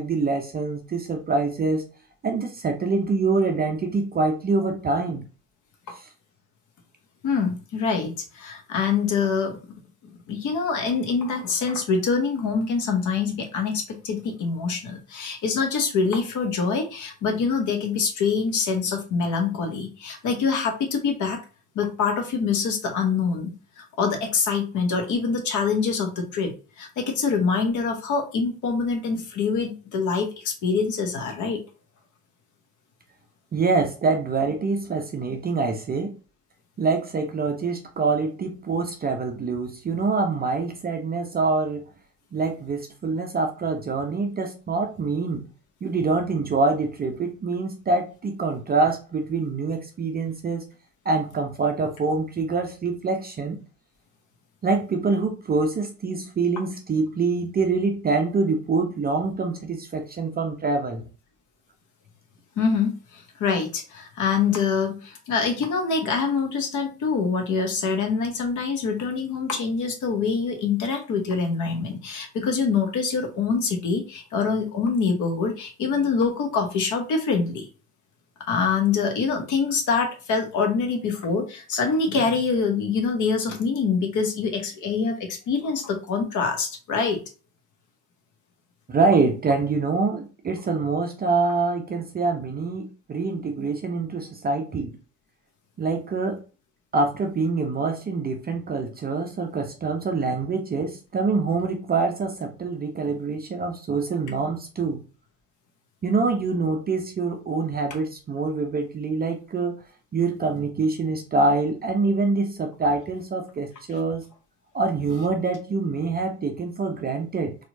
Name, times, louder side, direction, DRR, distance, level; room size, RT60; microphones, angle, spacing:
voice 1, 0.0-1.9 2.2-5.2 5.9-6.1 33.5-36.1 36.8-41.8 42.3-45.5 45.8-50.6 51.0-53.6 54.6-61.1 88.9-95.0 95.8-96.4 96.9-105.1 106.0-109.8 110.1-114.2 114.7-117.6, right 3 dB, 20° right, 3 dB, 0.6 m, -25 dB
voice 2, 7.2-9.6 10.3-21.4 21.7-31.6 62.6-77.7 78.5-87.2, left 5 dB, 45° left, 4 dB, 1.0 m, -25 dB
4.2 x 2.5 x 2.7 m, 0.34 s
figure-of-eight pair, 55°, 43 cm